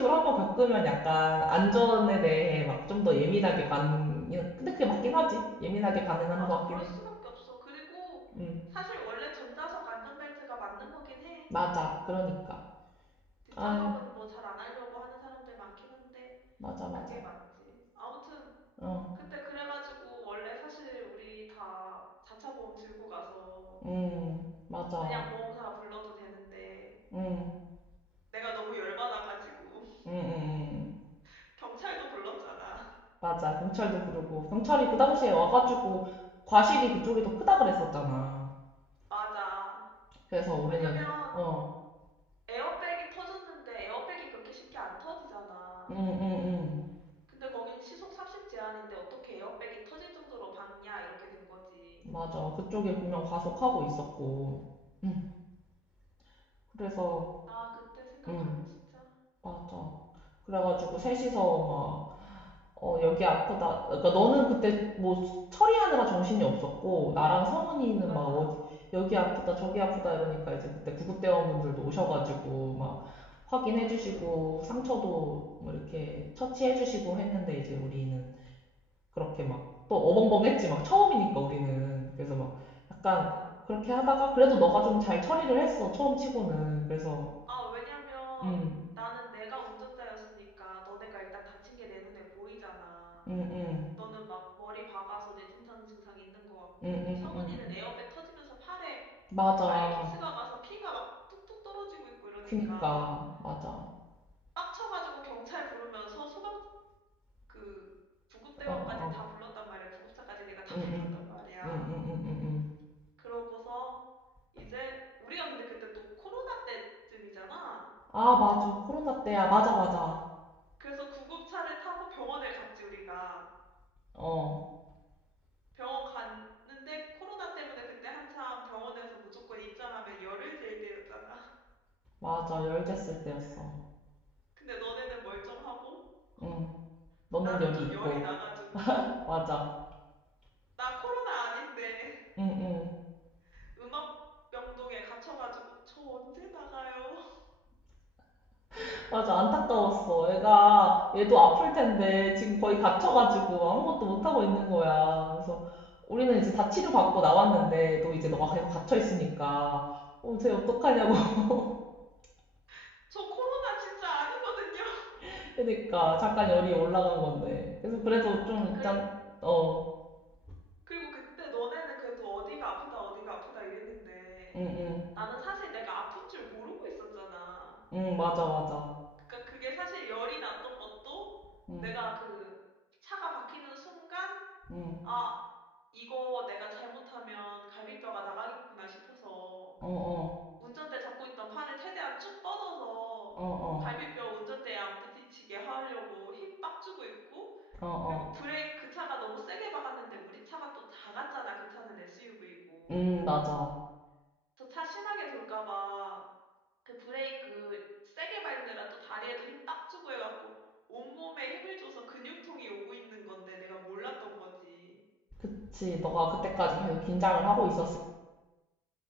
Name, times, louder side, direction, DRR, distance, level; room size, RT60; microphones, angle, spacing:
voice 1, 0.0-6.9 8.3-8.6 11.5-12.6 13.6-13.9 16.6-17.0 18.8-19.1 23.8-24.4 24.7-25.2 27.1-27.5 30.1-30.9 33.2-36.1 36.5-38.5 40.3-41.0 41.3-41.6 45.9-46.8 52.0-54.6 55.0-55.2 56.8-57.3 58.3-58.6 59.4-59.9 60.5-62.5 62.8-65.2 65.5-68.5 68.9-70.7 71.0-78.3 79.2-79.6 79.9-82.5 83.0-83.3 83.7-87.3 88.4-88.8 93.3-93.9 96.8-97.6 99.3-100.1 102.5-103.8 108.7-109.1 110.7-111.1 111.6-112.6 114.6-114.7 118.1-120.2 124.2-124.6 132.2-133.8 136.4-136.7 137.3-138.2 138.7-139.6 142.4-142.9 148.7-155.8 156.1-159.8 160.2-161.7 165.2-169.0 169.4-169.8 174.5-175.0 177.9-178.9 181.7-181.9 184.7-185.0 189.8-190.3 193.4-193.8 197.8-198.2 202.9-203.7 215.7-218.0, left 1 dB, ahead, -2 dB, 0.3 m, -29 dB
voice 2, 6.4-8.2 8.7-11.5 13.5-16.3 16.9-18.5 19.1-23.8 25.0-27.0 28.3-30.1 31.2-32.9 39.1-39.8 40.7-41.4 42.5-46.0 47.3-52.1 57.5-59.1 68.1-68.4 73.8-74.2 83.1-83.5 87.5-88.7 89.0-93.3 94.0-99.0 99.7-101.0 101.5-103.1 104.6-106.6 107.5-107.9 108.3-112.0 113.2-114.0 114.5-116.8 117.1-117.9 120.8-123.4 125.7-131.5 133.4-133.6 134.6-136.0 136.4-136.5 137.4-139.1 140.8-142.2 143.5-144.0 144.5-147.4 162.7-165.1 168.7-168.9 170.9-174.5 175.2-177.8 179.3-181.2 181.8-182.5 183.0-184.3 185.0-185.3 185.9-189.7 190.6-193.3 193.8-196.6 196.8-197.8 198.0-203.0 204.6-206.2 206.9-209.6 209.9-210.5 210.9-215.0, right 2 dB, 85° right, -1 dB, 0.5 m, -42 dB
2.5 x 2.3 x 2.5 m, 1.1 s
hypercardioid pair, 60°, 12 cm